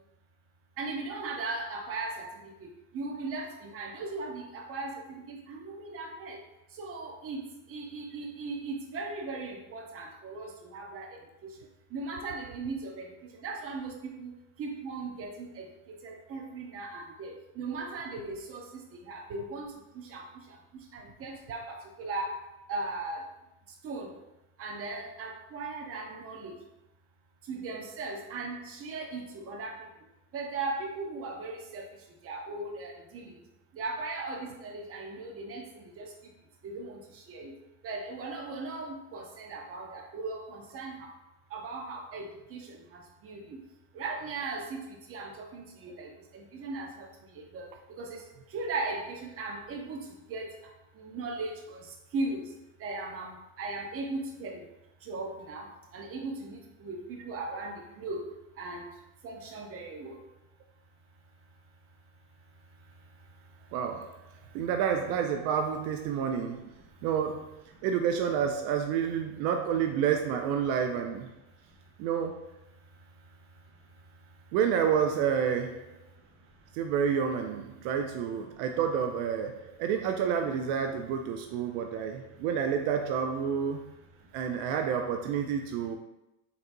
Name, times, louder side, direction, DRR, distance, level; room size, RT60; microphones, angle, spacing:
voice 1, 0.8-2.3 2.6-2.7 2.9-5.0 5.3-6.4 6.8-11.1 11.4-11.5 11.9-13.1 13.4-14.3 14.6-15.7 16.0-18.6 19.1-19.7 20.1-20.2 20.9-22.4 22.7-23.2 23.8-24.1 24.6-26.5 27.5-29.7 30.3-31.8 32.2-33.3 33.8-36.1 36.6-37.0 37.3-37.5 37.8-41.1 41.5-42.6 43.2-43.4 43.9-47.1 47.5-47.7 48.0-48.2 48.5-50.5 51.0-51.8 52.1-52.5 52.8-54.6 55.1-55.7 55.9-58.2 58.6-58.8 59.2-60.2, right 3 dB, 30° right, 1 dB, 0.8 m, -37 dB
voice 2, 63.7-64.1 64.5-66.7 67.0-67.5 67.8-71.3 72.0-72.5 74.5-75.9 76.7-83.9 84.3-86.0, right 7 dB, 70° right, 4 dB, 0.5 m, -29 dB
4.1 x 4.0 x 2.6 m, 0.91 s
supercardioid pair, 135°, 44 cm